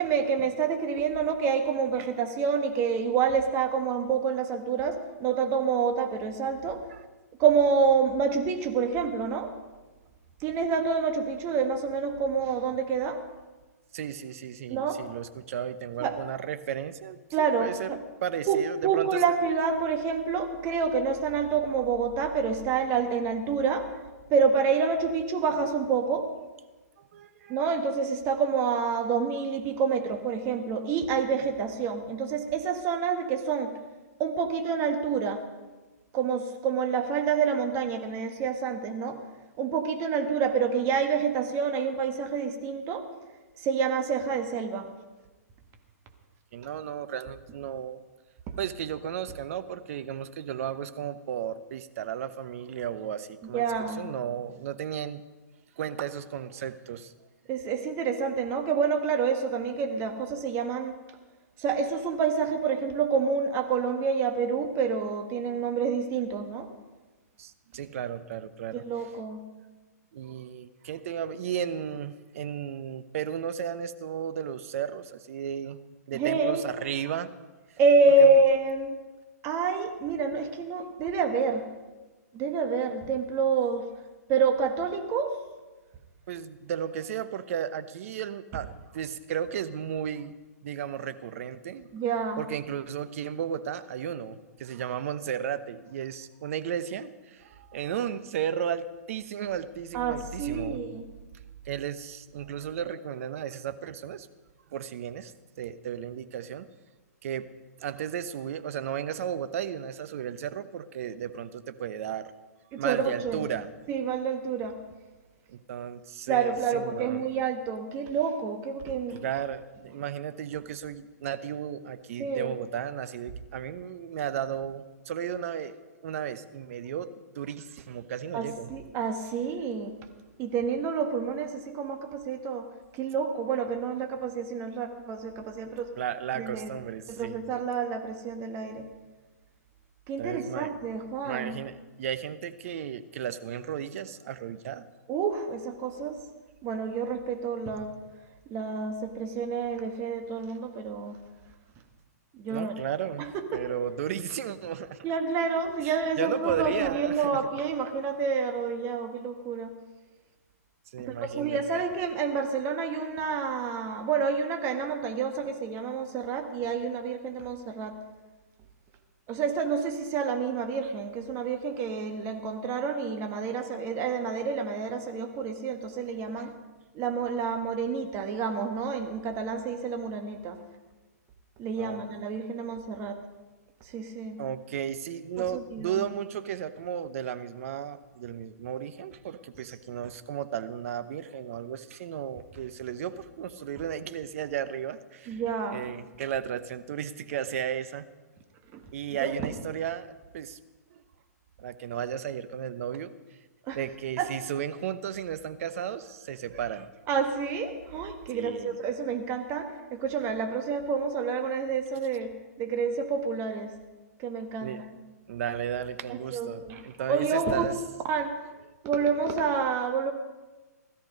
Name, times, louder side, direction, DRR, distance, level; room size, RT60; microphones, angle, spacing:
voice 1, 0.0-6.8 7.4-9.5 10.4-13.2 14.7-15.0 16.0-16.2 17.3-18.0 18.5-23.9 24.3-26.3 27.5-33.7 34.2-35.4 36.1-39.2 39.6-43.0 43.6-44.9 48.5-48.6 53.5-54.0 57.5-60.9 61.6-66.7 68.7-69.4 76.1-76.7 77.8-79.0 79.4-81.6 82.3-83.8 84.3-85.4 91.9-92.4 99.9-101.1 112.7-113.5 113.9-114.8 116.3-119.3 122.2-122.5 128.3-129.9 130.4-132.6 132.9-135.9 136.4-136.7 137.1-138.9 140.1-141.6 145.1-146.2 146.6-147.9 148.5-151.2 152.3-152.7 153.2-153.6 155.0-159.7 161.1-167.9 169.3-176.5 176.9-180.6 181.6-183.2 183.8-184.4 185.5-186.0 195.3-195.8 198.7-198.8 199.2-199.3 203.7-203.8 204.2-204.3 207.1-212.3 212.6-213.7 214.2-214.8 216.1-216.8 217.1-217.6 218.1-218.4 218.8-220.1, right 5 dB, 30° right, 6 dB, 1.6 m, -28 dB
voice 2, 13.9-17.2 17.6-19.2 27.0-27.6 46.5-48.0 48.6-55.2 55.8-57.1 67.4-68.8 70.1-75.8 76.1-77.3 78.2-78.3 86.3-90.3 90.6-91.9 92.4-100.8 101.6-104.3 104.7-105.3 105.6-106.7 107.2-107.5 107.8-112.3 112.8-113.7 115.5-117.2 119.1-125.7 126.0-128.7 136.0-137.4 140.2-140.7 141.2-144.8 152.5-153.3 153.5-155.1 155.8-155.9 156.2-157.4 160.9-161.8 176.2-176.5 181.8-182.0 184.4-195.4 195.7-198.1 198.9-200.6 200.9-201.0 201.6-203.1 203.7-206.9 208.3-208.8 214.6-214.9 215.3-217.7, right 9 dB, 55° right, 12 dB, 0.9 m, -34 dB
16.5 x 13.0 x 5.3 m, 1.2 s
hypercardioid pair, 135°, 9 cm